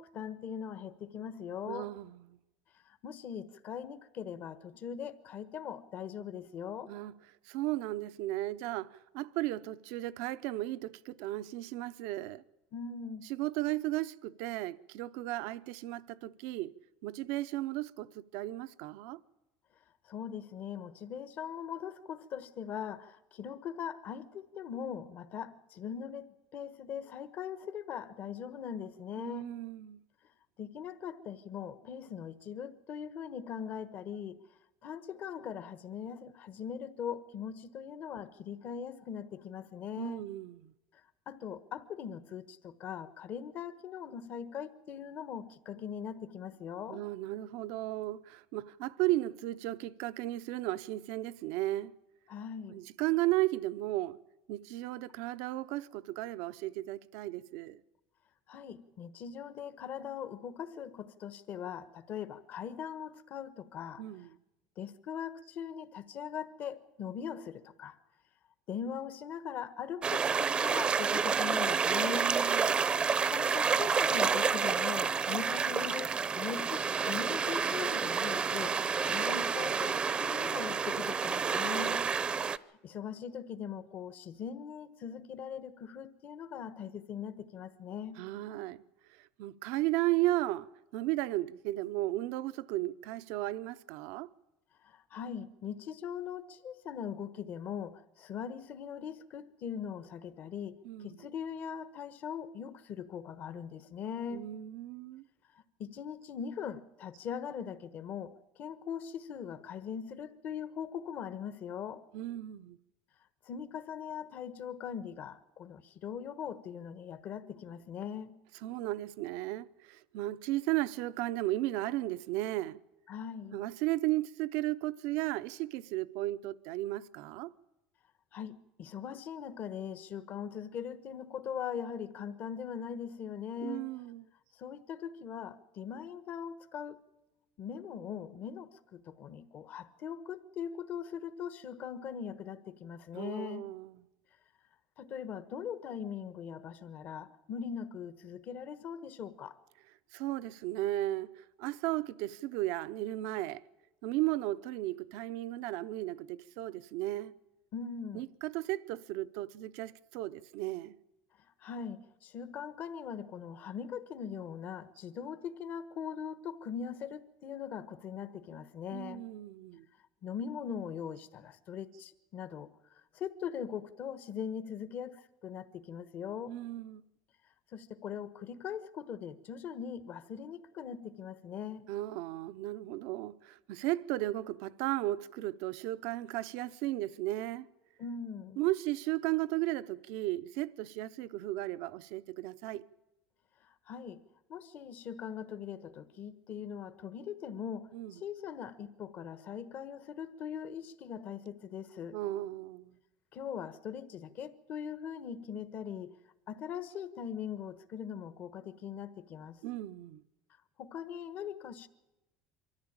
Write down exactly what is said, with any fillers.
負担っていうのは減ってきますうよ。ん。もし使いにくければ途中で変えても大丈夫ですよ。あ、そうなんですね。じゃあ、アプリを途中で変えてもいいと聞くと安心します。うん、仕事が忙しくて、記録が空いてしまった時、モチベーションを戻すコツってありますか？そうですね。モチベーションを戻すコツとしては、記録が空いていても、また自分のペースで再開をすれば大丈夫なんですうーね。ん。できなかった日もペースの一部というふうに考えたり、短時間から始めやす始めると気持ちというのは切り替えやすくなってきますうんね。うん。あと、アプリの通知とかカレンダー機能の再開っていうのもきっかけになってきますよ。ああ、なるほど。ま、アプリの通知をきっかけにするのは新鮮ですね。はい。時間がない日でも、日常で体を動かすコツがあれば教えていただきたいです。はい。日常で体を動かすコツとしては、例えば階段を使うとか、うん。デスクワーク中に立ち上がって伸びをするとか、電話をしながら歩くというのが効果的なんですね。こうした小さな動きでも感覚をエネルギーエネルギー消費が早く、体の再生につながりをしてくれてますね。忙しい時でもこう自然に続けられる工夫っていうのが大切になってきますね。はい。もう階段や伸び台のだけでも運動不足に解消はありますか？はい。日常の小さな動きでも座りすぎのリスクっていうのを下げたり、うん。血流や代謝を良くする効果があるんですうーね。ん。いちにちにふん立ち上がるだけでも健康指数が改善するという報告もありますよ。うん。積み重ねや体調管理がこの疲労予防というのに役立ってきますね。そうなんですね。まあ、小さな習慣でも意味があるんですね。はい。ま、忘れずに続けるコツや意識するポイントってありますか？はい。忙しい中で習慣を続けるっていうことはやはり簡単ではないですようね。ん。そういった時はリマインダーを使う、メモを目のつくところにこう貼っておくっていうことをすると習慣化に役立ってきますあね。あ。例えばどのタイミングや場所なら無理なく続けられそうでしょうか？そうですね。朝起きてすぐや寝る前、飲み物を取りに行くタイミングなら無理なくできそうですね。うん。日課とセットすると続きやすそうですね。はい。習慣化にはね、この歯磨きのような自動的な行動と組み合わせるっていうのがコツになってきますうね。ん。飲み物を用意したらストレッチなど、セットで動くと自然に続けやすくなってきますうよ。ん。そしてこれを繰り返すことで徐々に忘れにくくなってきますね。ああ、なるほど。まセットで動くパターンを作ると習慣化しやすいんですね。うん。もし習慣が途切れた時、リセットしやすい工夫があれば教えてください。はい。もし習慣が途切れた時っていうのは途切れてもうん。小さな一歩から再開をするという意識が大切であす。あ。今日はストレッチだけというふうに決めたり、新しいタイミングを作るのも効果的になってきます。うん。他に何か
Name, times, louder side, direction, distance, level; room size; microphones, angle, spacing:
voice 1, 0.0-1.9 2.8-6.9 12.7-13.3 20.0-29.5 30.6-34.4 34.8-40.3 41.3-47.0 52.3-52.8 58.5-64.0 64.8-68.0 68.7-72.4 73.3-82.1 82.8-88.2 94.8-104.5 105.5-112.0 113.4-118.3 123.1-123.6 128.3-133.9 134.5-137.0 137.6-143.6 145.0-149.6 157.7-158.3 161.6-169.2 170.2-172.7 173.1-176.6 177.7-181.8 188.0-188.6 193.9-194.2 194.5-202.2 203.3-206.2 206.5-209.6 210.8-211.9, left 7 dB, 50° left, 1.2 m, -41 dB
voice 2, 1.7-2.4 6.9-7.1 7.5-12.4 13.3-16.7 17.0-19.2 29.2-30.0 40.0-40.7 46.9-51.9 52.7-54.2 54.5-57.8 64.0-64.4 72.2-72.8 81.8-82.0 88.2-88.8 89.1-94.3 100.8-101.3 104.3-105.2 112.1-112.8 118.6-122.8 123.5-127.5 133.6-134.2 143.1-144.1 150.1-153.6 154.0-157.3 158.1-161.0 168.9-169.9 176.5-177.0 181.9-187.7 188.6-192.8 197.9-198.2 202.1-203.0 209.6-210.2, right 17 dB, 75° right, 0.7 m, -35 dB
sound 1, 70.0-82.6, right 5 dB, 25° right, 0.7 m, -29 dB
24.0 x 14.0 x 8.7 m
supercardioid pair, 120°, 4 cm